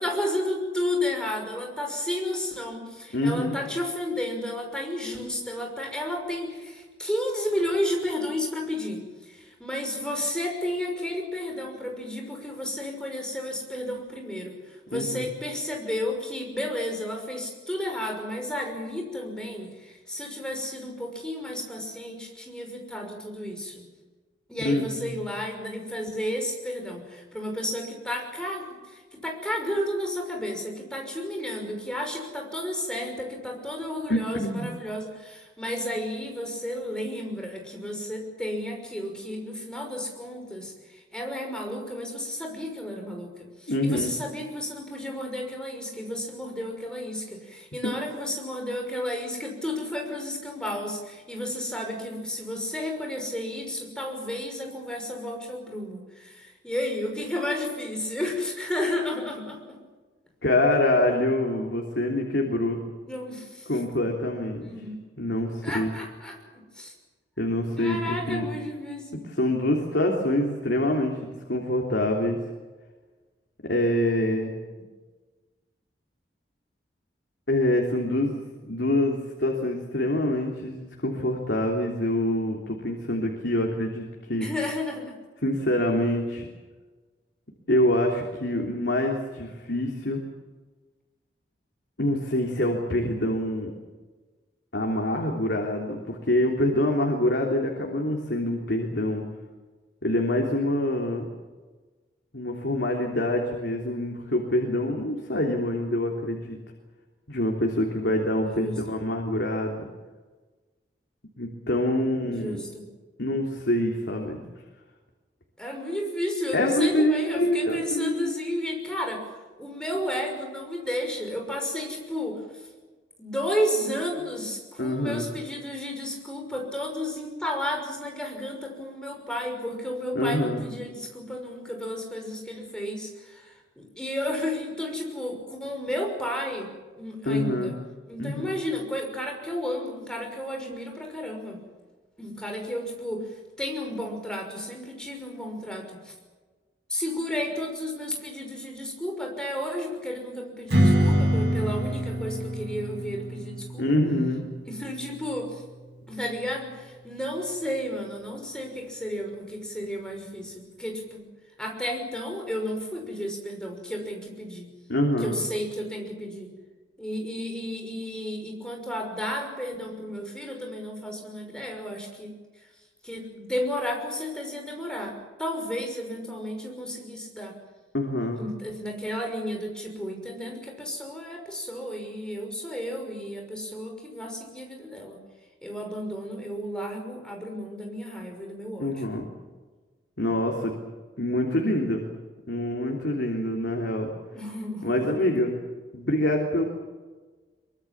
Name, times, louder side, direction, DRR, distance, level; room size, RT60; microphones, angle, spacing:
voice 1, 0.0-23.9 24.5-59.6 63.0-63.7 64.6-65.0 65.6-66.9 67.8-69.2 84.4-85.2 108.3-108.8 112.2-112.8 115.6-119.3 119.6-122.4 123.2-136.7 137.0-137.8 138.1-141.6 142.2-143.2 143.6-146.1 146.9-153.9 154.7-155.6 156.1-161.2 161.6-164.7 165.2-166.5 167.0-172.3 173.0-177.5 178.2-185.2 185.6-188.9 194.3-195.2, left 1 dB, 5° left, 1 dB, 5.9 m, -32 dB
voice 2, 3.1-3.6 14.9-15.3 24.6-25.2 34.1-34.7 43.7-44.1 60.4-62.8 63.7-64.7 65.2-65.9 67.4-68.4 69.4-72.4 73.6-74.5 77.5-84.5 85.4-86.5 87.7-90.2 92.0-93.7 94.7-99.2 100.0-101.3 102.3-106.6 107.3-109.8 111.4-112.6 113.2-114.4 116.5-118.3 124.8-125.3 130.1-130.6 137.2-137.7 138.2-138.5 153.8-154.4 164.9-165.4 177.9-178.4 188.8-189.3 190.2-190.7 191.2-192.1 192.5-194.1 194.8-195.5 195.9-196.6, left 1 dB, 80° left, 1 dB, 3.3 m, -25 dB
Strum, 150.7-155.9, equal, 70° right, 7.7 m, -26 dB
24.0 x 23.0 x 7.4 m, 1.3 s
head